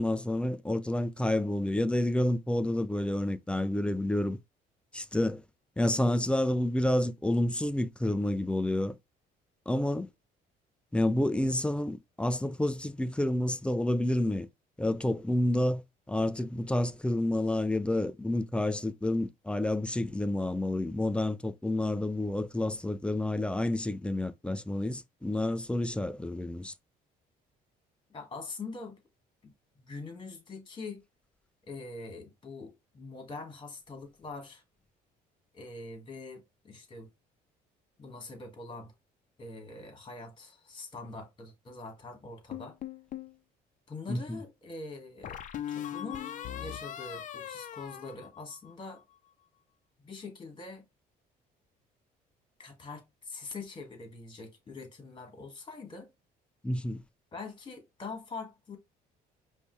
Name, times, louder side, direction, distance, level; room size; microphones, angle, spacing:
voice 1, 0.0-4.4 4.9-5.4 5.8-9.0 9.7-10.1 10.9-14.5 14.8-26.7 44.1-44.4 56.6-57.0, left 1 dB, 5° left, 0.4 m, -29 dB
voice 2, 28.1-29.0 29.4-29.5 29.8-31.0 31.7-34.6 35.5-37.1 38.0-38.9 39.4-42.8 43.9-45.4 45.7-49.0 50.0-50.8 52.6-56.1 57.3-58.8, left 3 dB, 30° left, 2.0 m, -43 dB
sound 1, 42.5-43.3 45.2-48.9, left 10 dB, 50° left, 0.6 m, -40 dB
5.2 x 2.7 x 3.2 m
cardioid pair, 110°, 17 cm